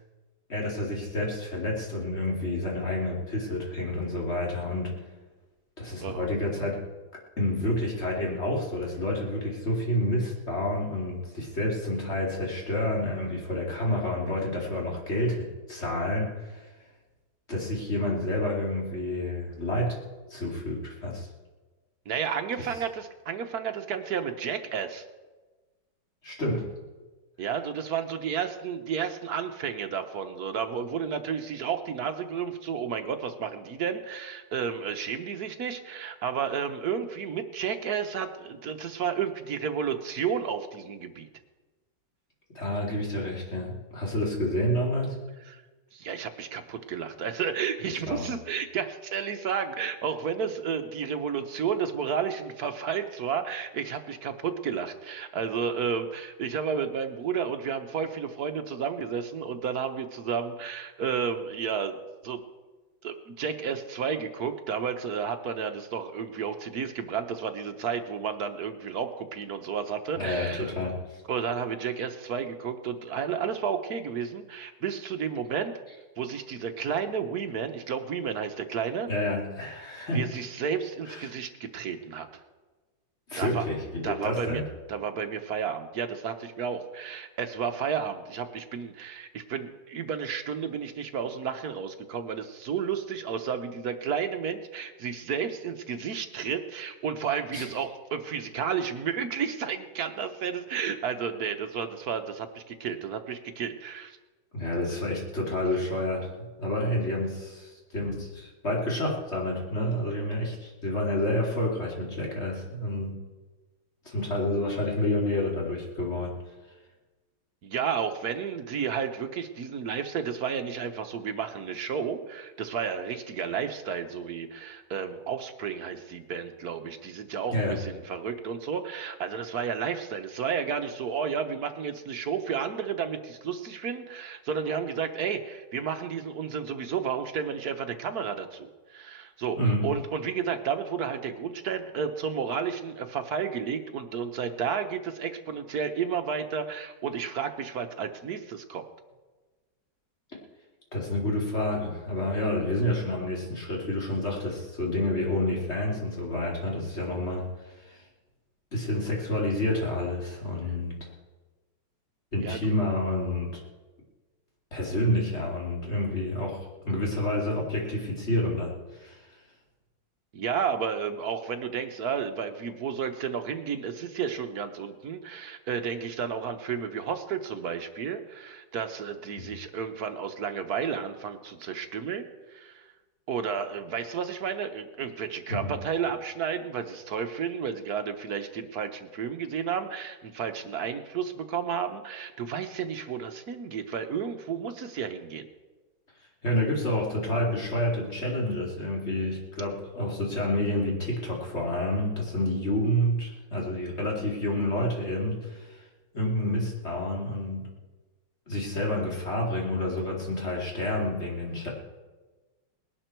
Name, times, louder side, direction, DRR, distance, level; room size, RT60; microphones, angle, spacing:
voice 1, 0.5-4.9 5.8-6.8 7.4-16.6 17.5-20.0 20.3-21.3 26.2-26.6 42.5-45.2 48.1-48.2 70.1-71.0 79.1-80.3 81.1-81.3 83.3-84.6 97.5-97.7 104.5-113.1 114.0-116.3 127.5-127.8 139.6-139.9 150.9-157.4 157.8-158.0 158.7-161.1 162.3-163.6 164.7-168.7 169.0-169.2 179.4-179.5 185.5-185.7 196.4-205.8 206.1-207.6 208.5-211.7, left 1 dB, 30° left, -2 dB, 2.8 m, -29 dB
voice 2, 22.1-25.0 27.4-41.3 45.5-45.6 45.9-62.0 62.2-62.4 63.0-70.7 71.3-75.7 76.2-79.1 80.1-82.4 83.4-83.6 84.0-84.6 84.9-104.2 117.6-139.6 139.8-148.8 162.4-162.6 170.3-182.8 183.3-195.5, right 7 dB, 55° right, 6 dB, 1.3 m, -32 dB
19.5 x 11.5 x 4.5 m, 1.3 s
omnidirectional pair, 2.2 m